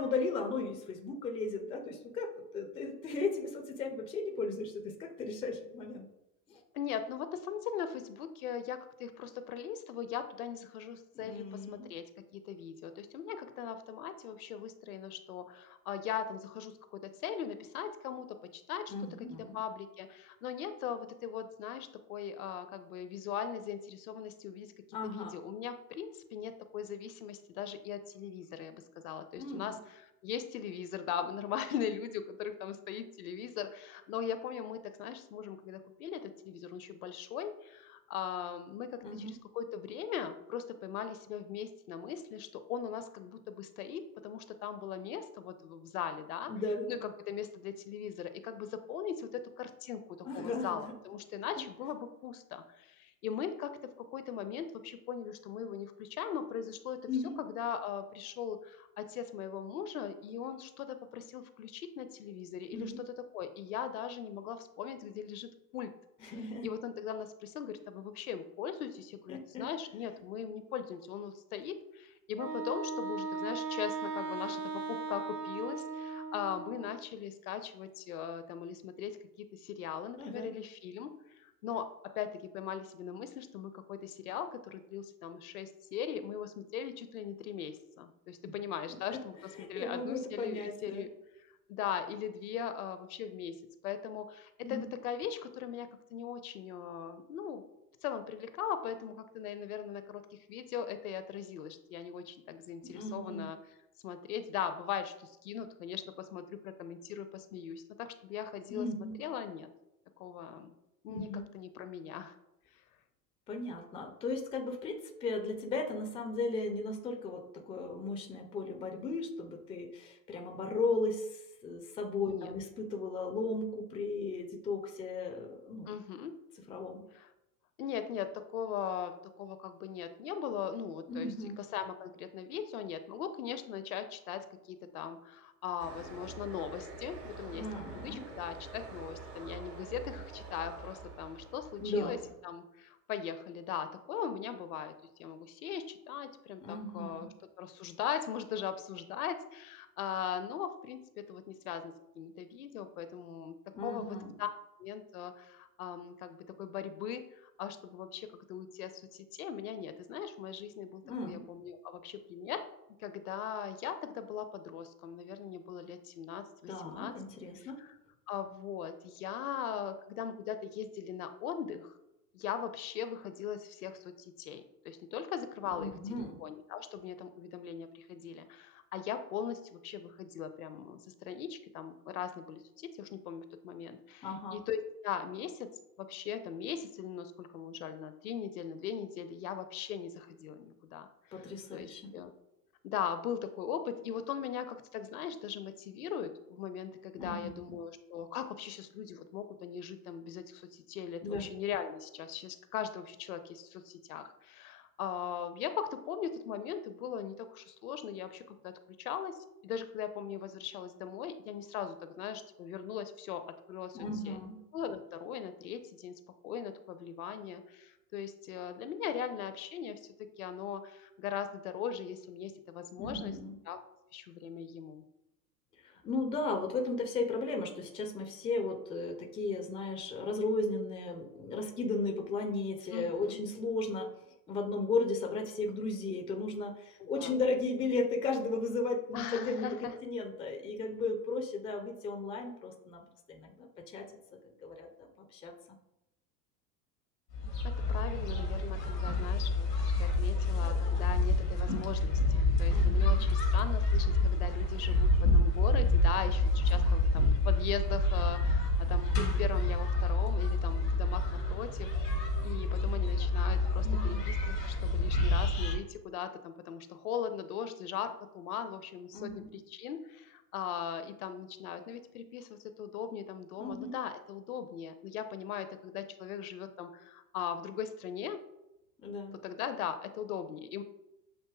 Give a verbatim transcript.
удалила, оно из "Фейсбука" лезет, да. То есть, ну как вот ты ты ты этими соцсетями вообще не пользуешься? То есть как ты решаешь этот момент? Нет, ну вот на самом деле на "Фейсбуке" я как-то их просто пролистываю, я туда не захожу с целью М. посмотреть какие-то видео. То есть у меня как-то на автомате вообще выстроено, что, а, я там захожу с какой-то целью написать кому-то, почитать что-то, какие-то Мгм. паблики, но нет а, вот этой вот, знаешь, такой, а, как бы визуальной заинтересованности увидеть какие-то видео. Ага. У меня в принципе нет такой зависимости даже и от телевизора, я бы сказала. То есть у нас М. есть телевизор, да, мы нормальные люди, у которых там стоит телевизор. Но я помню, мы так, знаешь, с мужем, когда купили этот телевизор, он еще большой, а, мы как-то через Мгм. какое-то время просто поймали себя вместе на мысли, что он у нас как будто бы стоит, потому что там было место вот в в зале, да, ну и Да-да-да. какое-то место для телевизора, и как бы заполнить вот эту картинку такого зала, Ага. потому что иначе было бы пусто. И мы как-то в какой-то момент вообще поняли, что мы его не включаем, а произошло это всё, Мгм. когда, а, пришел отец моего мужа, и он что-то попросил включить на телевизоре или Мгм. что-то такое, и я даже не могла вспомнить, где лежит пульт. И вот он тогда нас спросил, говорит: "А вы вообще им пользуетесь?" Я говорю: "А ты знаешь, нет, мы им не пользуемся, он вот стоит". И мы потом, чтобы уже, так знаешь, честно, как бы наша эта покупка окупилась, а, мы начали скачивать, а, там или смотреть какие-то сериалы, например, Ага. или фильм. Но опять-таки поймали себя на мысли, что мы какой-то сериал, который длился там шесть серий, мы его смотрели чуть ли не три месяца. То есть ты понимаешь, да, что мы там смотрели Я могу одну это серию понять, да. серию, да, или две, а, вообще в месяц. Поэтому это вот Мгм. такая вещь, которая меня как-то не очень, а, ну, в целом привлекала, поэтому как-то, на наверно, на коротких видео это и отразилось, что я не очень так заинтересована Мгм. смотреть. Да, бывает, что скинут, конечно, посмотрю, прокомментирую, посмеюсь, но так, чтобы я ходила, Мгм. смотрела- нет, такого не Мгм. как-то не про меня. Понятно. То есть, как бы, в принципе, для тебя это на самом деле не настолько вот такое мощное поле борьбы, чтобы ты прямо боролась с собой, там, Нет. испытывала ломку при детоксе, э, ну, Мгм. цифровом. Нет нет, такого такого как бы нет, не было. Ну вот, то есть Мгм. касаемо конкретно видео- нет. Могу, конечно, начать читать какие-то там, а, возможно, новости. Вот у меня есть такая Ага. привычка, да, читать новости. Там я не в газетах их читаю, просто там что случилось, Да. и там поехали. Да, такое у меня бывает. То есть я могу сесть, читать, прям так, а, Мгм. что-то рассуждать, может даже обсуждать. А, но, в принципе, это вот не связано с какими-то видео, поэтому такого вот в Мгм. данный момент, а, ам, как бы такой борьбы, а, чтобы вообще как-то уйти от соцсетей, у меня нет. Ты знаешь, в моей жизни был такой, я М. помню, а, вообще пример, когда я тогда была подростком, наверно, мне было лет семнадцать Так, восемнадцать. интересно. А, вот я, когда мы куда-то ездили на отдых, я вообще выходила из всех соцсетей. То есть не только закрывала их в Мгм. телефоне, да, чтобы мне там уведомления приходили, а я полностью вообще выходила прям со странички, там разные были соцсети, я уже не помню в тот момент. И то Ага. есть я месяц, вообще там месяц или на сколько мы уезжали, на три недели, на две недели, я вообще не заходила никуда. То есть, Потрясающе. э, да, был такой опыт, и вот он меня как-то так, знаешь, даже мотивирует в моменты, когда я Мгм. думаю, что как вообще щас люди вот могут они жить там без этих соцсетей, или это Да. вообще нереально сейчас. Щас каждый вообще человек есть в соцсетях. А, я как-то помню этот момент, и было не так уж и сложно. Я вообще как-то отключалась, и даже когда, я помню, я возвращалась домой, я не сразу так, знаешь, типа вернулась, всё, открыла соцсеть. Мгм. Было на второй, на третий день спокойно, такое вливание. То есть, э, для меня реальное общение всё-таки оно гораздо дороже. Если у меня есть эта возможность, Мгм. я посвящу время ему. Ну да, вот в этом-то вся и проблема, что сейчас мы все вот, э, такие, знаешь, разрозненные, м, раскиданные по планете. Мгм. Очень сложно в одном городе собрать всех друзей. То нужно очень Да. дорогие билеты каждого вызывать там с отдельного континента. И как бы проще, да, выйти онлайн просто-напросто иногда, початиться, как говорят, да, пообщаться. Это правильно, наверно, когда, знаешь, вот как ты отметила, когда нет этой возможности. То есть для меня очень странно слышать, когда люди живут в одном городе, да, еще очень часто вот там в подъездах, а, а, там ты в первом, я во втором, или там в домах напротив, и потом они начинают просто переписываться, чтобы лишний раз не выйти куда-то там, потому что холодно, дождь, жарко, туман, в общем, сотни Мгм. причин. А, и там начинают: "Ну ведь переписываться- это удобнее там дома". Ну Мгм. да, это удобнее, но я понимаю, это когда человек живет там, а, в другой стране, то Да. тогда да, это удобнее. И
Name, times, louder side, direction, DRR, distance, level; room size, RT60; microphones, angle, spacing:
voice 1, 0.0-2.3 2.5-6.1 6.5-6.6 11.2-11.9 18.9-19.6 24.9-25.3 29.4-29.7 39.0-39.3 46.5-46.9 50.2-50.9 57.1-57.4 62.7-63.0 66.2-66.7 69.3-69.7 80.2-80.5 88.4-88.6 89.1-89.2 89.6-91.1 94.6-94.9 102.8-103.5 108.7-109.1 111.1-111.4 113.5-125.9 126.7-127.0 131.1-131.6 137.5-138.3 141.8-142.2 146.6-147.3 153.7-154.3 161.0-161.4 166.7-167.8 175.7-176.4 184.2-184.6 191.3-192.1 197.2-197.6 201.2-201.5 213.9-214.6 223.0-223.6 225.8-234.1 234.5-243.0 243.3-244.0 244.6-245.5 252.7-253.2 263.8-264.3 269.1-269.5 273.6-273.9 279.0-279.4, left 3 dB, 10° left, 3 dB, 0.3 m, -36 dB
voice 2, 6.7-19.3 19.5-46.5 46.9-57.1 57.4-65.9 66.2-66.3 66.6-81.1 81.4-91.1 91.7-97.6 98.0-103.6 104.0-109.7 110.2-110.7 111.0-111.3 111.5-112.4 122.2-122.5 125.9-126.3 127.1-127.3 127.8-137.7 137.9-142.2 142.4-144.9 145.2-147.3 147.6-153.6 153.8-154.5 154.8-162.7 163.0-167.2 167.6-167.9 168.3-172.0 172.3-174.1 174.4-175.9 176.4-185.7 186.0-192.3 192.8-214.4 214.7-223.3 223.7-223.8 224.1-225.0 232.9-233.4 237.0-237.4 239.1-239.9 247.6-278.4 279.4-280.8, left 9 dB, 65° left, 10 dB, 0.6 m, -40 dB
Wind instrument woodwind instrument, 72.4-77.0, right 4 dB, 85° right, 0.6 m, -38 dB
sound 1, 135.8-142.3, right 3 dB, 70° right, 1.5 m, -47 dB
sound 2, 247.3-265.7, left 2 dB, 85° left, 1.1 m, -28 dB
7.3 x 2.6 x 2.3 m, 0.87 s
figure-of-eight pair, 85°, 49 cm